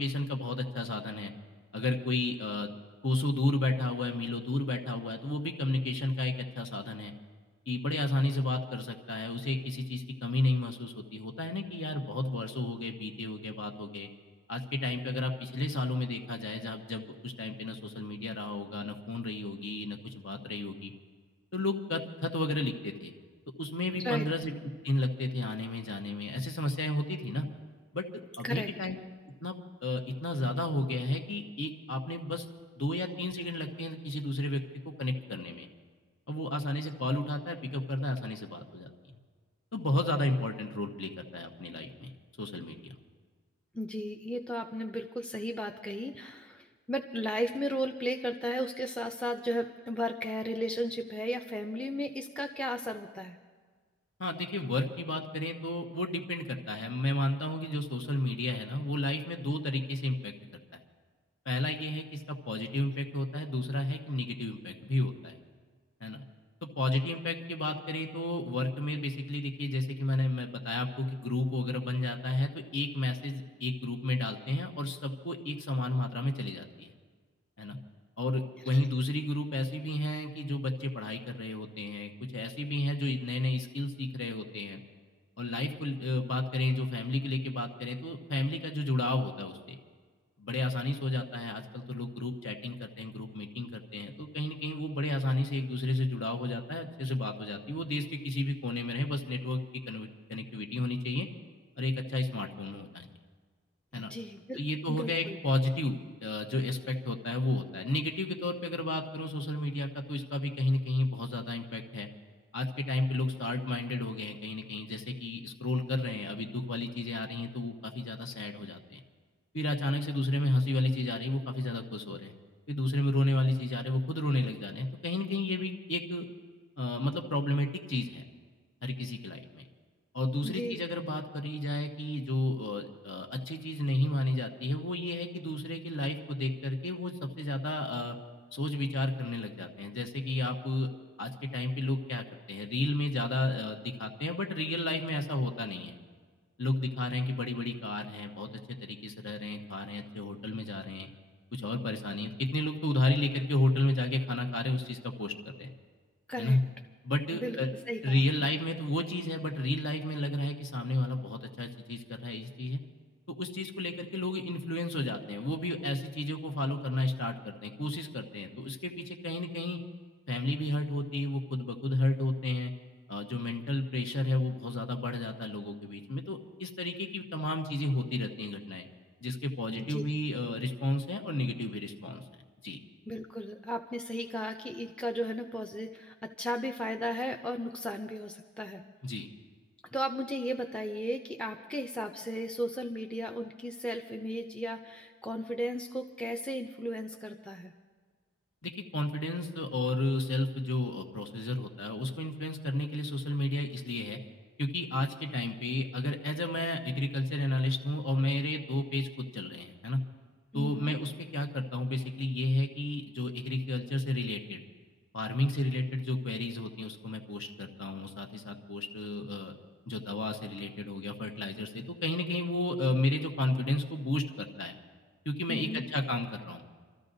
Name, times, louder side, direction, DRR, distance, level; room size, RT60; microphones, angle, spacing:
voice 1, 0.0-1.3 1.7-2.7 3.0-7.1 7.7-14.1 14.5-20.9 21.5-23.1 23.6-24.5 24.8-27.5 27.9-28.1 28.4-29.0 29.4-29.5 29.8-32.5 32.8-35.7 36.3-38.9 39.7-42.1 42.4-43.0 54.2-60.3 60.7-60.8 61.4-65.4 66.0-66.2 66.6-76.9 77.6-77.8 78.2-84.8 85.4-89.7 90.4-99.6 99.9-101.3 101.8-103.1 103.9-104.1 104.6-112.1 112.5-119.0 119.5-122.3 122.7-126.3 126.8-128.2 128.8-129.6 130.1-138.2 138.5-140.9 141.2-146.0 146.6-151.1 151.5-155.3 155.6-155.7 156.4-156.6 157.0-157.7 158.0-162.8 163.3-169.8 170.3-172.7 173.1-178.9 179.2-182.2 182.6-182.8 189.0-189.3 198.6-204.2 204.6-210.0 210.5-214.6 215.1-219.5 219.9-224.8 225.2-226.6, left 2 dB, 70° left, 4 dB, 1.1 m, -32 dB
voice 2, 23.9-24.3 28.4-28.7 43.7-53.4 103.9-104.6 104.9-105.4 130.4-130.8 156.3-156.6 157.4-157.6 157.9-158.2 179.7-180.0 183.1-188.8 189.9-197.7 210.5-210.9 225.5-225.9, equal, 5° left, 3 dB, 0.5 m, -35 dB
29.5 x 13.5 x 2.7 m, 1.5 s
head